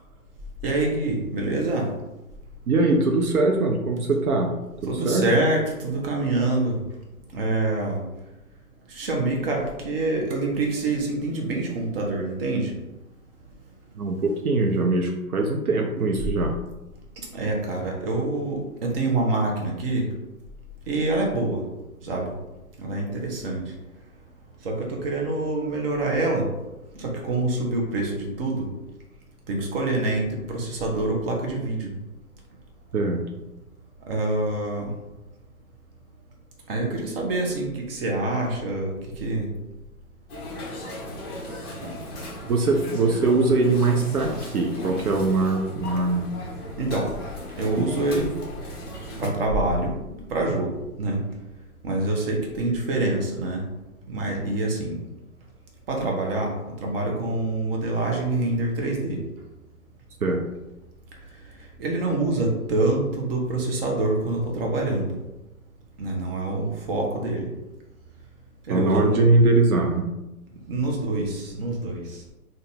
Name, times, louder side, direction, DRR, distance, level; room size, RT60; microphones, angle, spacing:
voice 1, 0.6-1.9 4.8-6.8 7.3-8.0 8.9-12.7 17.3-20.1 20.9-21.6 22.0-22.3 22.8-23.7 24.6-26.5 26.9-28.7 29.5-31.9 34.1-34.9 36.7-39.5 46.8-47.1 47.6-48.3 49.2-49.9 50.3-51.2 51.8-53.6 54.1-55.0 55.9-59.2 61.8-65.2 66.0-67.5 68.7-69.2 70.7-72.2, right 2 dB, 40° right, 0 dB, 0.9 m, -26 dB
voice 2, 2.7-4.5 5.0-5.2 13.9-16.5 32.9-33.2 42.5-46.3 47.7-47.9 60.2-60.4 68.7-70.1, right 3 dB, 75° right, 1 dB, 0.7 m, -22 dB
sound 1, 40.3-49.3, left 1 dB, 20° left, 0.5 m, -36 dB
3.8 x 2.6 x 2.8 m, 0.99 s
figure-of-eight pair, 130°, 44 cm